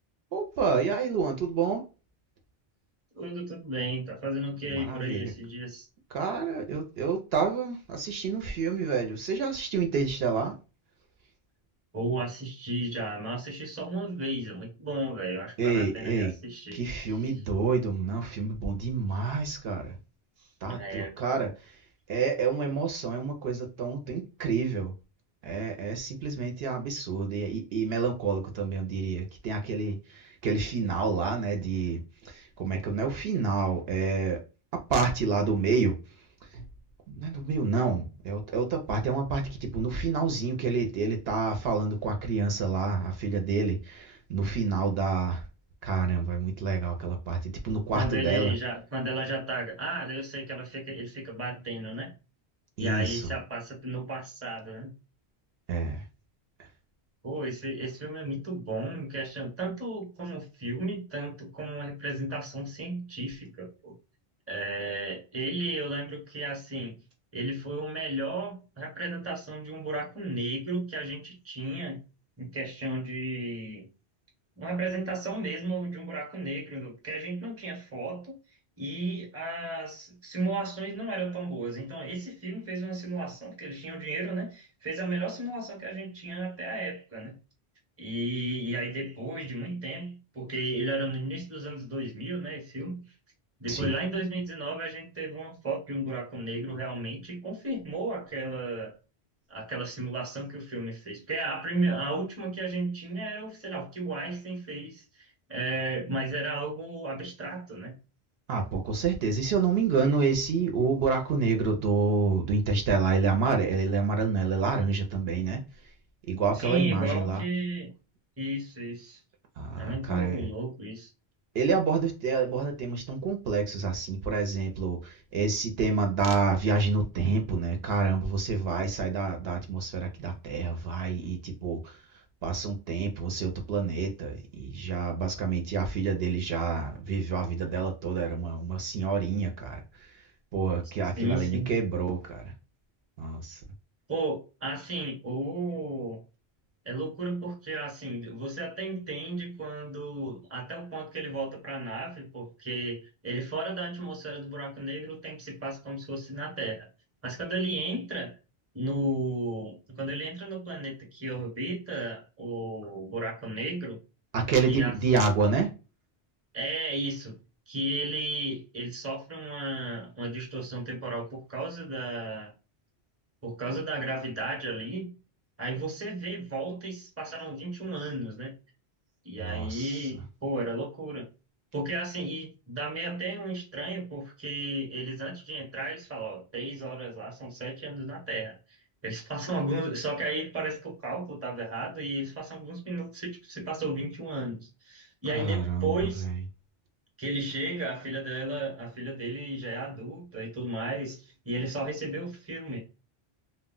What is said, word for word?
Opa, e aí, Luan, tudo bom? Tudo, tudo bem. Tá fazendo o que aí por aí Maravilha. esses dias? Cara, eu, eu tava assistindo um filme, velho. Você já assistiu Interestelar? Ou assistir já? Não assisti só uma vez. É muito bom, velho. Eu acho que vale a Ei, pena ei, que reassistir. filme doido, não, filme bom demais, cara. Tá, do, É, cara, é, é uma emoção, é uma coisa tão, tão incrível. É, é simplesmente absurdo e, e, e melancólico também, eu diria. Que tem aquele, aquele final lá, né, de... Como é que não é o final? É a parte lá do meio. Não é do meio, não. É outra é outra parte. É uma parte que, tipo, no finalzinho que ele, ele tá falando com a criança lá, a filha dele, no final da. Caramba, é muito legal aquela parte. Tipo, no quando quarto ele dela. já, quando ela já tá. Ah, eu sei que ela fica, ele fica batendo, né? E aí Isso. se passa no passado, né? É. Pô, esse, esse filme é muito bom, em questão, tanto como filme, tanto como uma representação científica, pô. É, ele, eu lembro que, assim, ele foi a melhor representação de um buraco negro que a gente tinha em questão de uma representação mesmo de um buraco negro, porque a gente não tinha foto e as simulações não eram tão boas. Então, esse filme fez uma simulação, porque eles tinham dinheiro, né? Fez a melhor simulação que a gente tinha até a época, né? E, e aí, depois de muito tempo, porque ele era no início dos anos dois mil, né? Esse filme. Depois, lá Sim. em dois mil e dezenove, a gente teve uma foto de um buraco negro realmente e confirmou aquela, aquela simulação que o filme fez. Porque a, primeira, a última que a gente tinha era, o, sei lá, o que o Einstein fez, é, mas era algo abstrato, né? Ah, pô, com certeza. E se eu não me engano, esse, o buraco negro do, do Interstellar, ele é amarelo, ele é amarelo, não, ele é laranja também, né? Igual aquela Sim, imagem igual lá. que... Isso, isso. É Ah, muito cara, louco isso. ele aborda, ele aborda temas tão complexos assim, por exemplo, esse tema da viagem no tempo, né? Caramba, você vai, sai da, da atmosfera aqui da Terra, vai e tipo, passa um tempo, você é outro planeta, e já basicamente a filha dele já viveu a vida dela toda, era uma, uma senhorinha, cara. Pô, que aquilo Sim, ali me sim. quebrou, cara. Nossa. Pô, assim, o... É loucura porque, assim, você até entende quando, até o ponto que ele volta para a nave, porque ele fora da atmosfera do buraco negro, o tempo se passa como se fosse na Terra. Mas quando ele entra no, quando ele entra no planeta que orbita o buraco negro, Aquele que de, a, de água, né? é isso, que ele, ele sofre uma, uma distorção temporal por causa da, por causa da gravidade ali. Aí você vê, volta e passaram vinte e um anos, né? E Nossa. aí, pô, era loucura. Porque assim, e dá meio até um estranho, porque eles antes de entrar, eles falam, ó, três horas lá são sete anos na Terra. Eles passam alguns, só que aí parece que o cálculo estava errado e eles passam alguns minutos e tipo, se passou vinte e um anos. E aí Caramba, depois velho. que ele chega, a filha dela, a filha dele já é adulta e tudo mais, e ele só recebeu o filme.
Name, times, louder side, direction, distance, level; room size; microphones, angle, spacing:
voice 1, 0.3-1.9 4.7-5.3 6.1-10.5 15.6-16.3 16.7-20.0 20.6-21.7 22.1-24.9 25.4-34.4 34.7-35.9 36.5-36.6 37.1-45.4 45.8-48.5 52.8-53.2 55.7-56.0 93.7-93.9 108.5-115.6 116.3-117.4 119.6-120.5 121.5-132.0 132.4-140.1 140.5-142.5 143.2-143.6 164.3-165.7 179.4-180.1 195.3-196.4, right 5 dB, 70° right, 0.8 m, -28 dB
voice 2, 3.1-5.9 11.9-16.8 20.7-21.5 47.9-52.1 52.8-54.9 57.2-63.9 64.5-66.9 67.3-72.0 72.4-73.9 74.6-78.4 78.8-87.3 88.0-93.0 93.6-99.0 99.5-108.0 116.5-117.9 118.4-119.2 119.8-121.1 141.2-141.7 144.1-146.2 146.8-156.9 157.2-158.3 158.7-164.0 164.7-164.9 166.5-167.4 167.7-172.5 173.4-175.1 175.6-178.5 179.2-181.3 181.7-188.6 189.0-196.3 197.2-202.8, right 2 dB, 15° right, 0.6 m, -34 dB
2.1 x 2.0 x 3.6 m
omnidirectional pair, 1.1 m